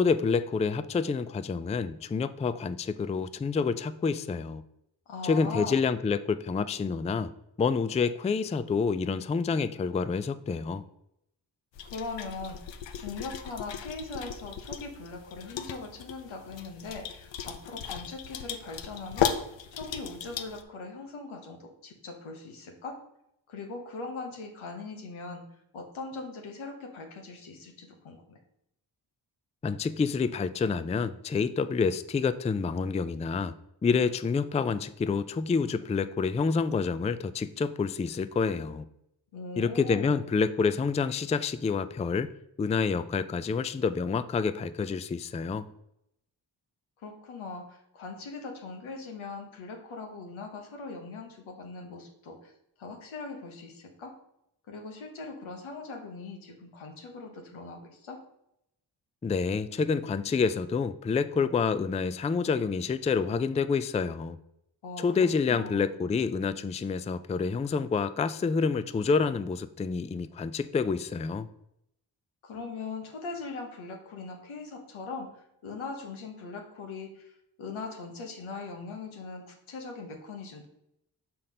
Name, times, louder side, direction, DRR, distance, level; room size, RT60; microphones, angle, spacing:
voice 1, 0.0-4.6 5.2-7.3 7.6-10.8 29.6-33.5 33.8-38.8 39.6-42.3 42.6-45.7 59.2-64.4 65.0-71.5, left 5 dB, 15° left, 13 dB, 0.3 m, -28 dB
voice 2, 5.1-5.8 11.9-19.3 19.7-23.0 23.5-25.4 25.7-28.4 39.3-40.2 47.0-52.5 52.8-54.1 54.7-58.2 64.8-65.9 72.4-75.3 75.6-77.3 77.6-80.7, left 3 dB, 90° left, 3 dB, 1.3 m, -40 dB
sound 1, 11.7-20.6, left 8 dB, 70° left, 0.7 m, -36 dB
5.7 x 4.2 x 5.2 m, 0.78 s
cardioid pair, 45°, 47 cm